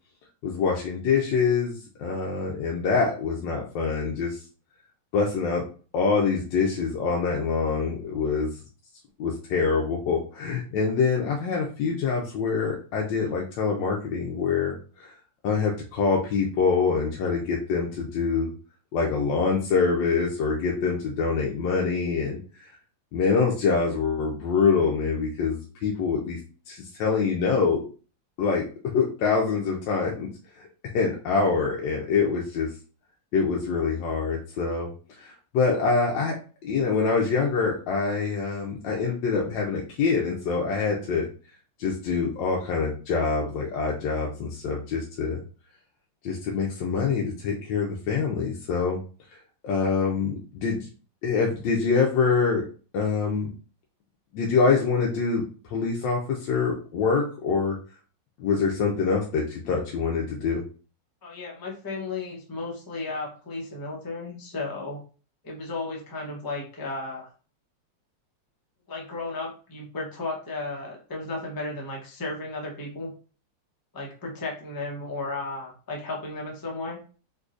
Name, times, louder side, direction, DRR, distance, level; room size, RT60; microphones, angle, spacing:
voice 1, 0.4-4.4 5.1-5.6 5.9-8.5 9.2-15.1 15.4-18.5 18.9-22.7 23.1-26.4 26.7-27.8 28.4-28.7 28.9-30.3 30.9-32.7 33.3-34.9 35.2-36.3 36.6-41.3 41.8-45.4 46.2-49.0 49.6-50.9 51.2-52.6 52.9-53.5 54.3-55.4 55.7-57.7 58.4-60.6, left 5 dB, 85° left, -1 dB, 1.3 m, -25 dB
voice 2, 61.2-65.0 65.4-67.3 68.9-73.1 73.9-77.0, left 3 dB, 30° left, -2 dB, 0.3 m, -34 dB
3.8 x 2.7 x 2.5 m, 0.37 s
omnidirectional pair, 2.0 m